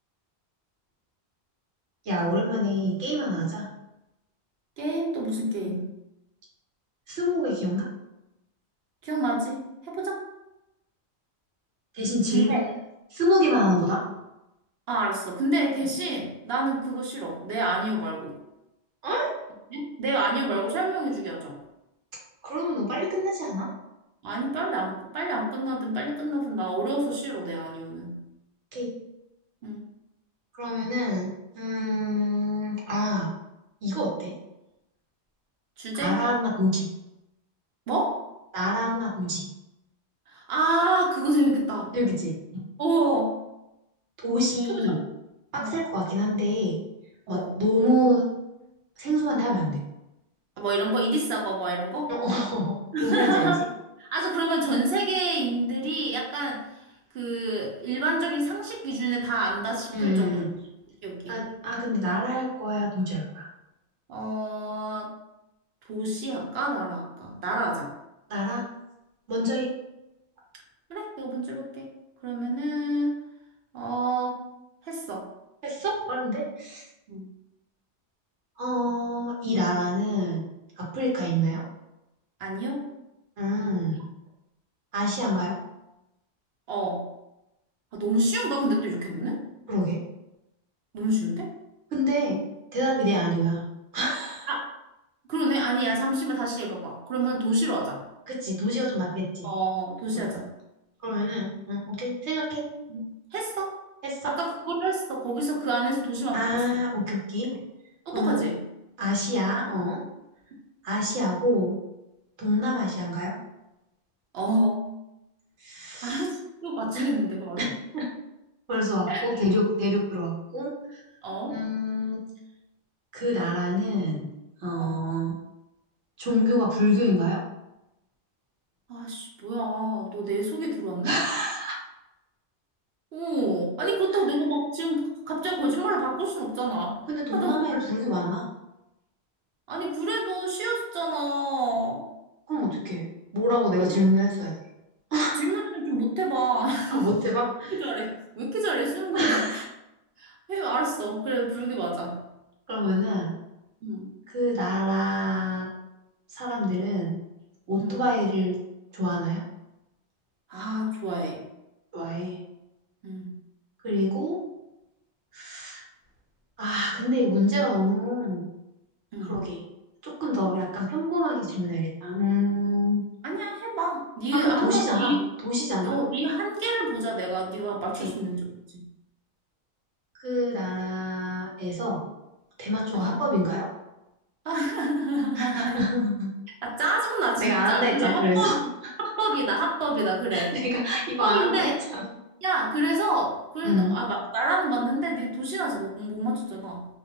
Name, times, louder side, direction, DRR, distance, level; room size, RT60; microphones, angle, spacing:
voice 1, 2.1-3.7 5.6-5.8 7.1-7.9 11.9-12.5 13.1-14.0 19.0-19.3 22.4-23.7 28.7-28.9 30.6-31.3 31.5-33.3 33.8-34.3 36.0-36.9 38.5-39.4 41.9-42.7 44.2-45.0 45.5-46.8 47.3-48.2 49.0-49.8 52.1-52.7 53.0-53.7 59.9-60.5 61.3-63.4 68.3-68.6 69.3-69.7 75.6-76.8 78.6-80.5 80.8-81.6 83.4-84.0 84.9-85.6 89.7-90.0 91.9-92.4 92.7-93.6 93.9-94.5 98.3-99.5 100.1-100.3 101.0-102.6 104.0-104.3 106.3-107.5 108.1-108.4 109.0-110.0 110.8-111.8 112.4-113.4 115.6-116.3 116.9-117.1 117.6-118.1 118.7-121.0 121.5-122.2 123.1-124.3 124.6-125.3 126.2-127.4 131.0-131.7 133.8-133.9 137.1-138.4 142.5-143.1 143.3-144.6 145.1-145.4 146.9-147.8 149.1-149.7 151.7-151.8 152.7-153.3 154.3-155.7 156.3-157.2 157.7-158.6 158.9-159.4 161.9-162.4 163.8-164.4 165.3-165.8 166.6-168.5 169.2-169.6 170.0-173.0 174.3-175.1 175.4-175.9 177.9-178.1 180.2-182.0 182.6-183.7 185.4-186.3 187.4-188.5 190.3-192.0 193.6-194.0, equal, 90° right, -3 dB, 1.1 m, -26 dB
voice 2, 4.8-5.9 9.0-10.2 12.3-12.6 14.9-18.3 19.7-21.6 24.2-28.2 29.6-29.8 35.8-36.2 37.9-38.2 40.3-41.9 42.8-43.3 44.8-44.9 45.6-45.8 47.3-47.6 50.6-52.1 52.9-53.6 54.0-56.6 57.1-60.4 61.0-61.4 64.1-65.1 65.9-67.9 70.9-71.9 72.2-73.2 73.7-74.4 74.8-75.3 77.1-77.3 82.4-82.8 86.7-87.1 87.9-89.4 90.9-91.5 93.1-93.2 94.5-94.6 95.3-98.0 99.4-100.5 102.9-103.0 103.3-103.8 104.2-106.8 107.5-107.6 108.1-108.6 114.3-114.8 116.0-117.7 119.1-119.2 121.2-121.6 124.8-125.0 128.9-131.2 133.1-137.0 137.3-137.8 139.7-142.0 143.7-143.8 145.3-147.2 147.7-149.6 150.2-152.2 153.8-154.1 157.8-158.1 160.5-161.4 163.0-163.3 169.1-169.4 173.2-175.3 175.8-178.8 182.9-183.2 184.4-185.9 186.6-188.6 189.0-190.6 191.2-191.8 192.4-196.9, right 2 dB, 65° right, -1 dB, 0.8 m, -28 dB
2.3 x 2.2 x 2.8 m, 0.90 s
omnidirectional pair, 1.1 m